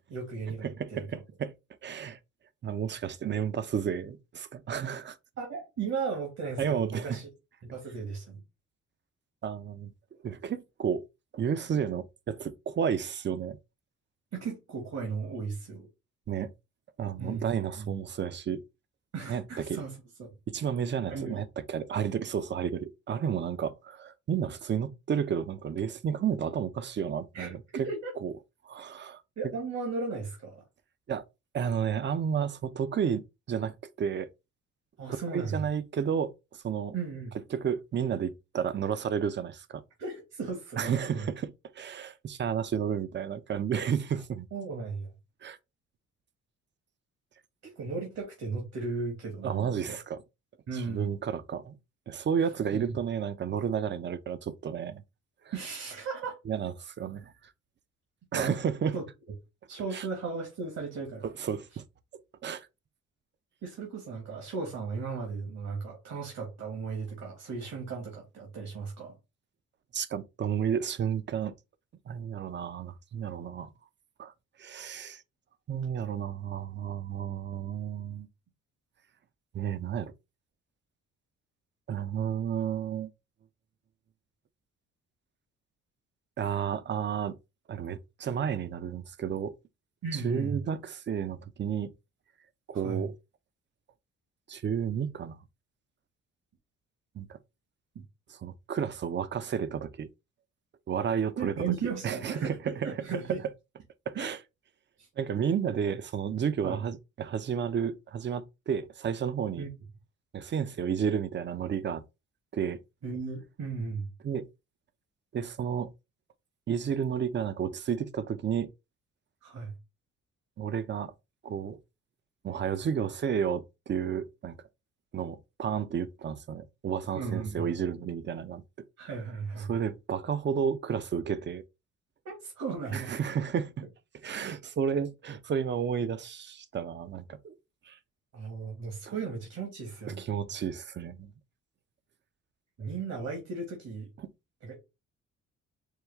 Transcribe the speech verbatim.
よく家に入ってると。あ、もしかして年パス税ですか？あ、今は持ってないですけど、昔、年パス税でしたね。あ結構、ユーエスジェー のやつ怖いっすよね。結構怖いの多いっすよ。ね。あの、ダイナソーもそうやし、何やったっけそうそうそう。一番メジャーなやつ、何やったっけあれ、ハリドリ、そうそう、ハリドリ。あれもなんか、みんな普通に乗ってるけど、なんか冷静に考えたら頭おかしいよなって。結構。え、あんま乗らないですか？いや、あのね、あんまその得意じゃなくて、得意じゃないけど、その、うんうん、結局みんなで行ったら乗らされるじゃないですか。そうっすね。しゃーなし乗るみたいな感じですね。そうなんや。結構乗りたくて乗ってるけど。あ、マジっすか。自分からか。うん、そういうやつがいるとね、なんか乗る流れになるからちょっとね、嫌なんですよね。少数派は出演されちゃうから。そうそう。で、それこそなんか、翔さんは今までのなんか楽しかった思い出とか、そういう瞬間とかってあったりしますか？楽しかった思い出、瞬間。何やろうな何やろうな何やろうなえー、何やろうーん。あー、あー、なんかめっちゃ前になるんですけど、中学生の時に、こう、はい、中にかななんか、そのクラスを沸かせれた時、笑いを取れた時。なんかみんなで、その授業がはじ始まる、始まって、最初の方に、先生をいじるみたいなノリがあって、で、で、その、いじるノリがなんか落ち着いてきた時に、はい、俺が、こう、もう早授業せえよっていう、なんか、のをパーンって言ったんですよね。おばさん先生をいじるノリみたいなのがあって。はいはいはい。それでバカほどクラス受けて。そうなんだ。それ、それ今思い出したな、なんか。ああ、もうそういうのめっちゃ気持ちいいっすよね。気持ちいいっすね。みんな湧いてるとき、なんか、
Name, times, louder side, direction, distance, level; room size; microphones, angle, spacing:
voice 1, 0.1-1.2 5.4-7.3 7.6-8.4 14.3-15.9 17.2-17.9 19.1-19.9 20.2-20.3 21.1-21.4 27.3-28.1 29.4-30.6 35.0-35.6 36.9-37.3 40.0-41.3 44.5-45.1 47.6-50.0 50.7-51.1 52.7-53.0 55.5-56.4 58.3-58.5 58.9-59.0 59.7-61.3 63.6-69.1 90.0-90.6 92.7-93.1 101.4-103.4 104.1-104.3 105.0-105.1 106.6-106.8 109.6-109.7 113.0-114.1 119.4-119.7 127.1-127.6 129.0-129.7 132.2-133.1 138.3-140.2 142.8-144.1 144.6-144.7, right 4 dB, 60° right, 1.6 m, -36 dB
voice 2, 0.6-1.5 1.8-2.2 2.6-5.2 6.6-7.2 9.4-9.9 10.2-11.0 11.3-13.6 16.3-16.5 17.0-18.6 19.3-19.8 20.5-27.9 28.2-28.3 28.6-29.2 31.1-31.2 31.5-33.2 33.5-34.3 35.1-37.0 37.5-39.8 40.8-44.5 45.4-45.6 47.6-47.7 49.4-50.2 50.7-51.8 52.1-55.0 55.4-55.5 56.5-57.3 58.3-58.9 59.9-60.1 61.4-61.8 62.4-62.7 69.9-71.5 72.1-73.7 74.2-74.3 74.6-75.2 75.7-78.3 79.5-80.1 81.9-83.1 86.4-87.4 87.7-89.5 90.1-91.9 92.7-93.1 94.5-95.4 97.1-97.4 98.4-100.1 100.9-101.6 102.0-102.9 104.1-104.4 105.2-109.7 110.3-112.0 112.5-112.8 114.2-114.5 115.3-115.9 116.7-118.7 120.6-121.1 121.4-121.8 122.4-124.6 125.1-128.6 129.6-131.6 132.9-133.7 134.2-137.6 137.9-138.0 139.1-139.2 140.2-141.3, right 7 dB, 35° right, 0.5 m, -32 dB
4.7 x 2.3 x 3.4 m
cardioid pair, 90°, 30 cm